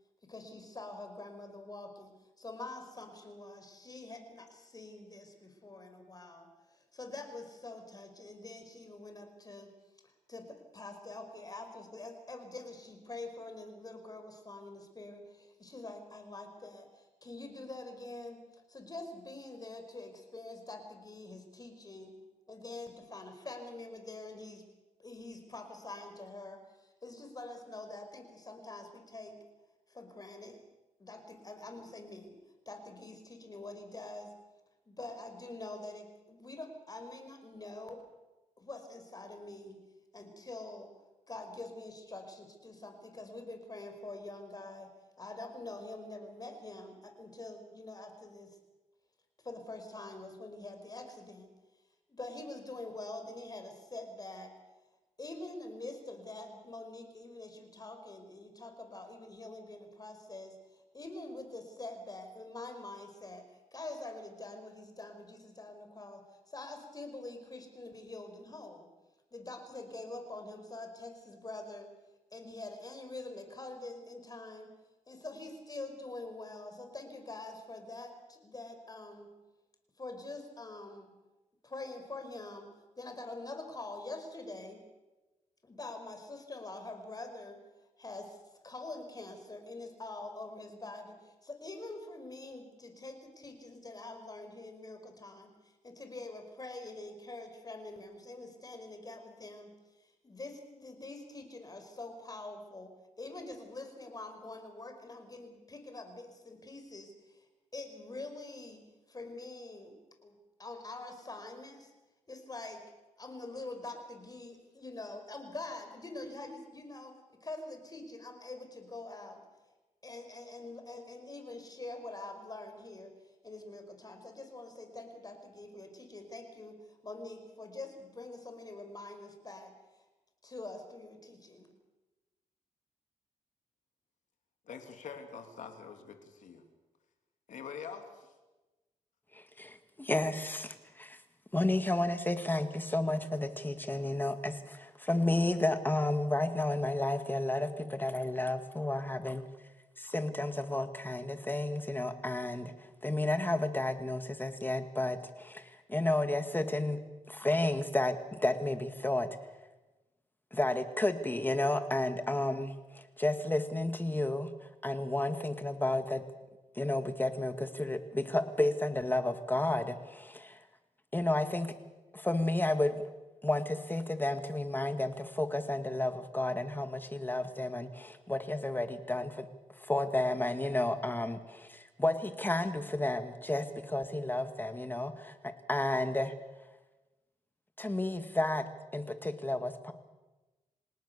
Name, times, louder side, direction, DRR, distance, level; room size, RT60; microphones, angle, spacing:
voice 1, 0.3-2.1 2.4-9.7 10.0-18.4 18.7-22.1 22.5-24.6 25.0-29.4 29.9-30.6 31.0-32.4 32.6-34.3 34.9-38.0 38.6-39.8 40.1-40.9 41.3-44.9 45.2-48.6 49.4-51.5 52.1-54.5 55.2-68.9 69.3-71.9 72.3-74.7 75.1-79.3 80.0-81.1 81.6-82.7 83.0-84.8 85.6-87.6 88.0-88.4 88.6-99.7 100.0-107.5 107.7-108.8 109.1-110.0 110.2-111.9 112.3-112.8 113.2-119.4 120.0-130.1 130.4-131.7, left 2 dB, 30° left, 6 dB, 5.1 m, -45 dB
voice 2, 134.7-136.6 137.5-138.3, left 6 dB, 80° left, 5 dB, 3.1 m, -45 dB
voice 3, 139.3-141.2 141.5-149.4 150.0-157.0 157.3-159.3 160.5-164.5 164.8-166.2 166.7-170.6 171.1-171.7 172.1-173.0 173.4-179.5 179.8-186.3 187.8-188.6 188.9-189.9, left 2 dB, 15° left, 8 dB, 2.1 m, -32 dB
27.0 x 18.5 x 6.9 m, 1.1 s
cardioid pair, 80°, 13 cm